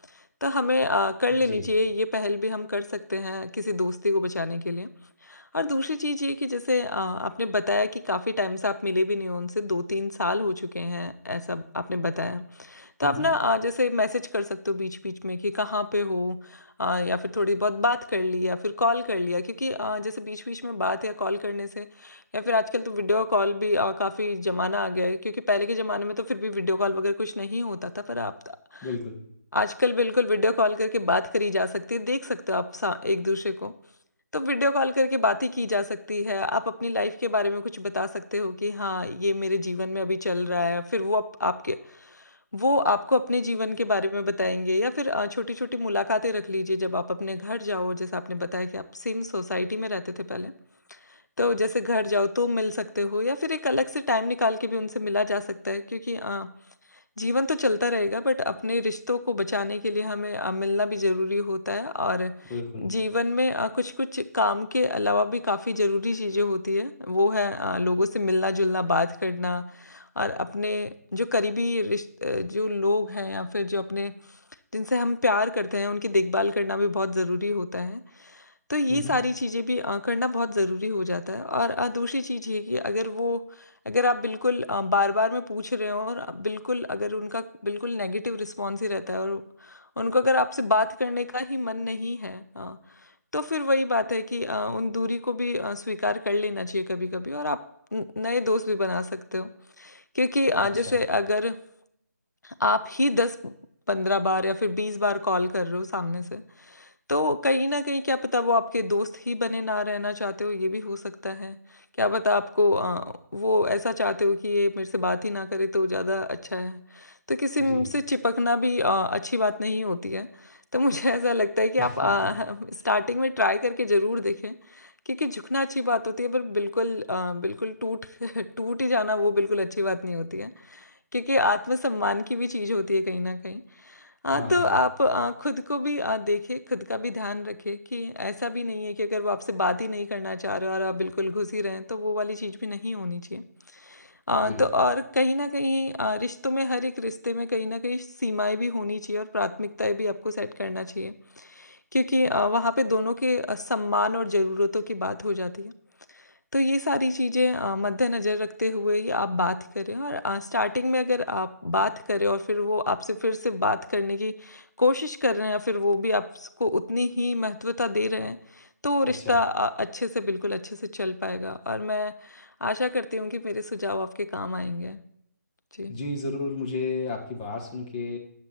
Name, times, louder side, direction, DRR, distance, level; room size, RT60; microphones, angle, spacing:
voice 1, 0.4-4.9 5.2-28.9 29.5-33.7 34.3-50.5 50.9-51.0 51.4-56.5 57.2-62.5 62.8-74.1 74.7-92.8 93.3-97.6 97.9-99.5 99.8-101.6 102.4-103.5 103.9-111.6 112.0-113.0 113.3-143.4 143.7-155.7 156.1-156.2 156.5-175.0 175.8-175.9, left 2 dB, 80° left, 12 dB, 0.6 m, -26 dB
voice 2, 28.8-29.2 62.5-62.9 78.9-79.2 100.9-101.0 117.6-117.8 121.8-122.1 134.3-134.8 144.4-144.6 169.2-169.4 175.9-178.2, left 3 dB, 20° left, 0 dB, 1.4 m, -32 dB
9.6 x 7.6 x 4.3 m, 0.72 s
figure-of-eight pair, 150°, 9 cm